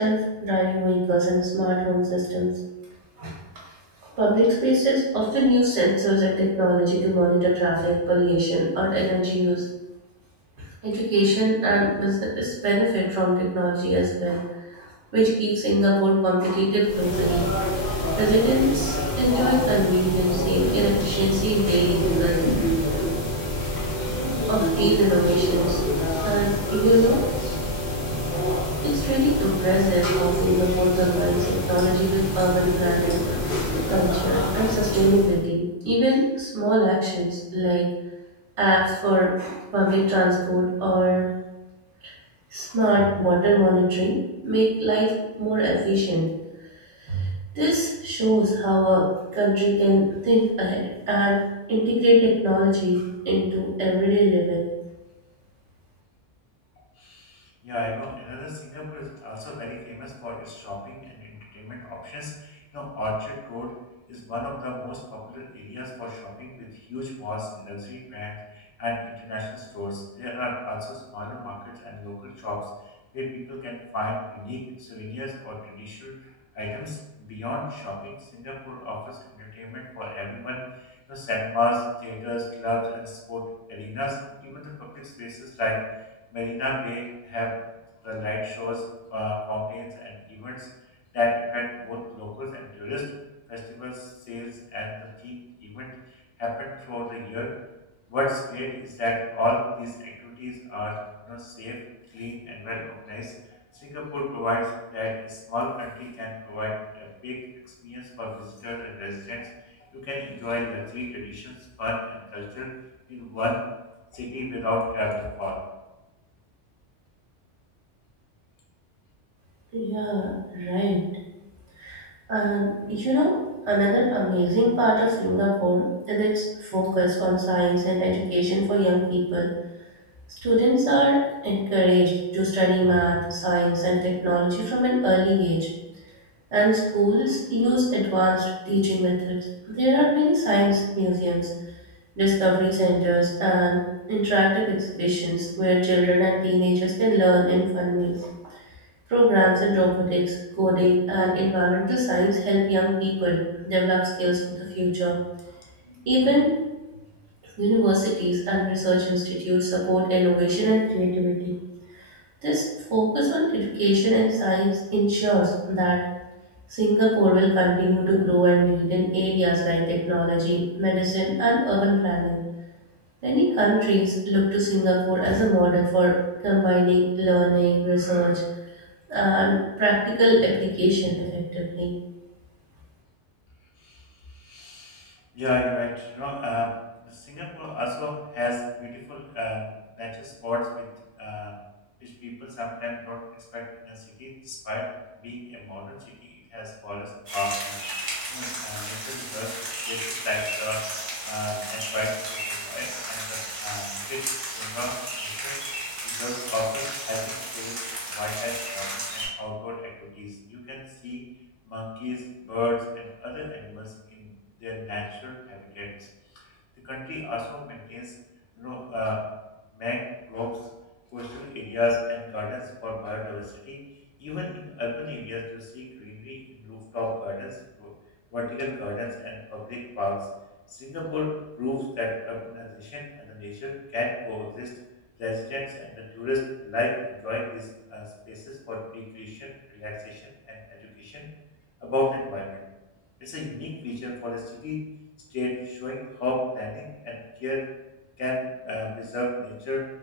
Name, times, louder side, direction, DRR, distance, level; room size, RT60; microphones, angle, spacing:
voice 1, 0.0-2.5 3.2-3.4 4.2-9.7 10.6-17.5 17.9-22.4 24.5-25.8 26.2-27.2 28.8-37.9 38.6-41.3 42.0-42.1 42.5-46.3 47.0-47.3 47.5-49.1 49.3-51.4 51.7-54.7 119.7-121.0 121.8-122.0 122.3-123.4 123.7-129.5 130.4-135.7 136.5-139.4 139.7-141.5 142.2-143.8 144.1-148.3 149.1-155.2 156.1-156.6 157.6-161.5 161.9-162.2 162.4-162.7 162.9-166.0 166.7-172.4 173.2-176.2 176.4-178.4 178.8-181.9, equal, 80° right, -6 dB, 1.1 m, -22 dB
sound 1, 16.8-35.5, equal, 50° left, 0.7 m, -26 dB
voice 2, 57.0-63.8 64.1-76.1 76.5-85.8 86.3-87.6 88.0-90.7 91.1-93.1 93.5-95.9 96.4-97.5 98.1-101.8 102.1-103.3 103.7-107.4 107.8-112.7 113.1-113.6 114.1-115.6 183.8-184.0 184.3-186.8 187.0-190.9 191.2-191.5 192.0-193.2 193.5-194.9 195.2-197.8 198.3-199.6 199.8-200.8 201.2-204.2 204.5-205.6 206.0-207.8 208.1-211.2 211.7-214.3 214.6-215.9 216.8-218.1 218.6-219.2 219.7-220.7 221.1-223.8 224.2-227.9 228.3-230.2 230.7-234.7 235.2-241.3 241.8-242.6 243.2-244.8 245.3-247.6 248.2-249.8, left 2 dB, 85° left, -2 dB, 1.0 m, -32 dB
sound 2, 197.3-209.3, right 1 dB, 35° right, 0.7 m, -34 dB
3.5 x 2.1 x 2.3 m, 1.0 s
omnidirectional pair, 1.2 m